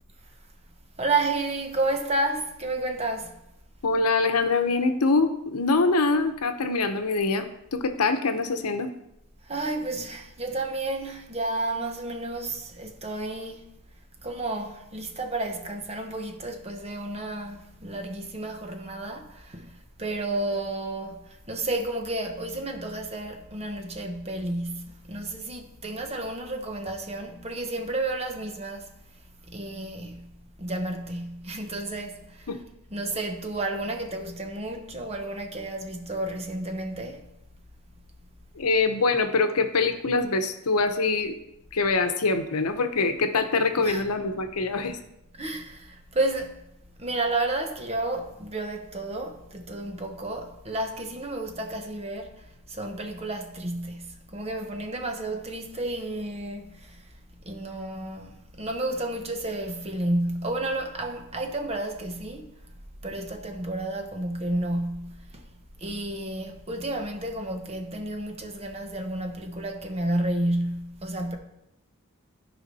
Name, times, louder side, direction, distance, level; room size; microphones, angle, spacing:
voice 1, 1.0-3.4 9.4-13.7 14.2-28.9 29.5-30.3 30.6-32.5 32.9-37.2 43.8-44.0 45.4-46.6 47.0-57.1 57.4-62.5 63.0-65.4 65.8-71.4, right 2 dB, 30° right, 1.0 m, -31 dB
voice 2, 3.8-7.5 7.7-8.9 32.5-32.6 38.6-41.3 41.7-45.0, left 3 dB, 85° left, 0.8 m, -24 dB
13.0 x 5.0 x 4.1 m
head